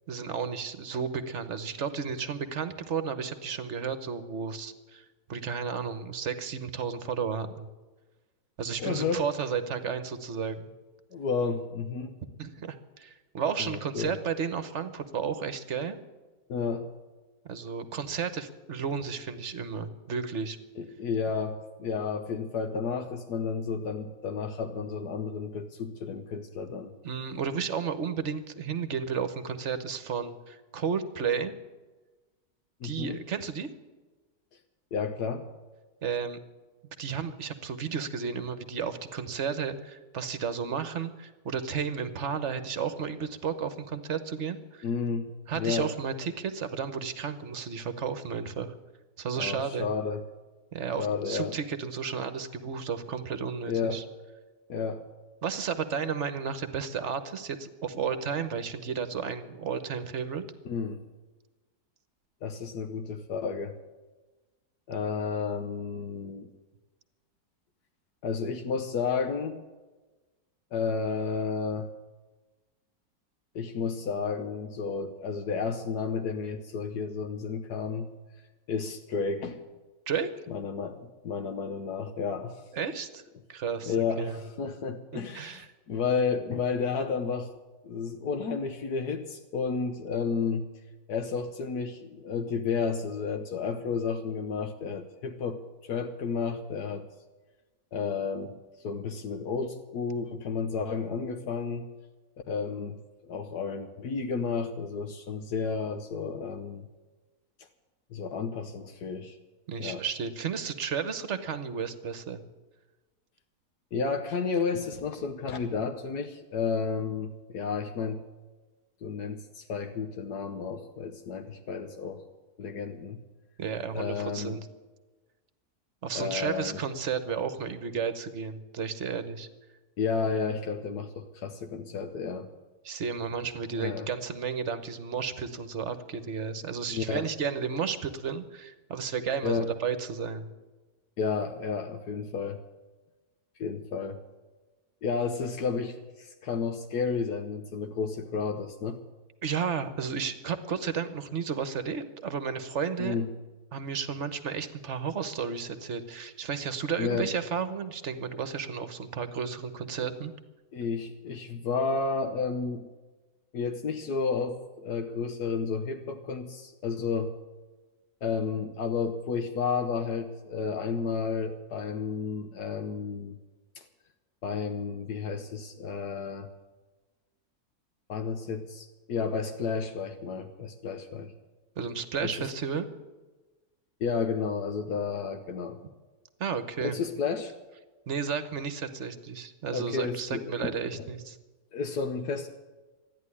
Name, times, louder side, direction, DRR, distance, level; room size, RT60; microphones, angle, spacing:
voice 1, 0.1-7.7 8.6-10.7 12.2-16.0 17.4-20.6 27.0-31.5 32.8-33.7 36.0-36.4 37.0-44.8 45.5-48.7 49.2-49.9 50.7-54.0 55.4-60.4 80.1-80.3 82.7-83.2 83.5-84.4 85.3-85.7 109.7-112.4 123.6-124.7 126.0-129.5 132.8-140.5 149.4-153.2 153.7-160.3 181.8-182.9 186.4-187.0 188.1-191.4, right 6 dB, 50° right, 11 dB, 1.2 m, -33 dB
voice 2, 8.8-9.2 11.1-12.1 13.6-14.2 16.5-16.9 20.8-26.9 32.8-33.2 34.9-35.5 44.8-45.9 49.4-50.2 51.0-51.6 53.7-54.1 54.7-55.0 60.6-61.0 62.4-63.8 64.9-66.5 68.2-69.6 70.7-71.9 73.5-78.1 78.7-79.6 80.5-82.6 83.9-87.5 87.8-90.7 91.1-97.1 97.9-98.6 98.8-101.9 102.5-106.9 108.1-109.4 109.8-110.0 113.9-118.2 119.0-122.2 122.6-123.2 123.9-124.6 126.1-126.8 130.0-132.5 133.7-134.1 136.9-137.3 139.4-139.7 141.2-142.6 143.6-144.2 145.0-149.0 153.0-153.3 157.0-157.3 160.0-160.1 160.7-162.8 163.5-167.4 168.2-173.4 173.8-173.9 174.4-176.5 178.1-181.3 182.2-182.5 184.0-185.8 186.8-187.5 189.7-191.0 191.7-192.5, left 5 dB, 80° left, 5 dB, 1.5 m, -32 dB
13.5 x 10.5 x 9.8 m, 1.2 s
omnidirectional pair, 1.7 m